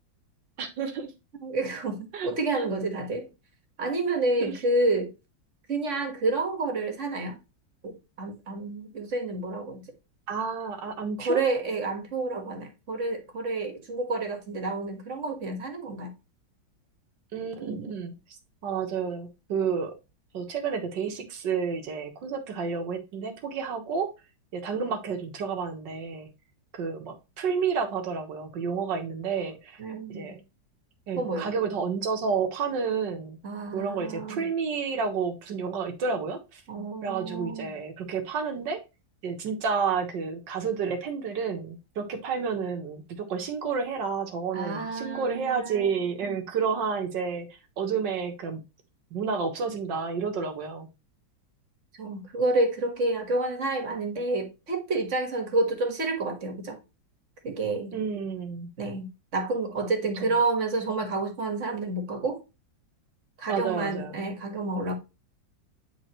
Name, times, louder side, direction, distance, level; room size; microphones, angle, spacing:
voice 1, 0.6-1.1 2.1-2.3 2.6-2.7 4.4-4.6 10.3-11.4 17.3-18.1 18.6-19.9 20.3-24.1 24.5-26.3 26.7-29.8 30.1-30.4 31.1-33.4 33.7-36.6 37.0-38.8 39.2-47.5 47.8-48.6 49.1-50.9 57.9-58.7 63.5-64.3, right 5 dB, 65° right, 1.9 m, -30 dB
voice 2, 1.4-3.3 3.8-5.1 5.7-7.4 7.8-9.8 11.2-16.1 29.8-30.3 31.2-31.5 33.4-34.5 36.7-37.8 44.5-46.0 46.3-46.4 52.0-56.8 57.4-57.9 58.8-62.4 63.4-64.9, right 2 dB, 40° right, 1.8 m, -29 dB
10.0 x 3.9 x 3.0 m
omnidirectional pair, 2.1 m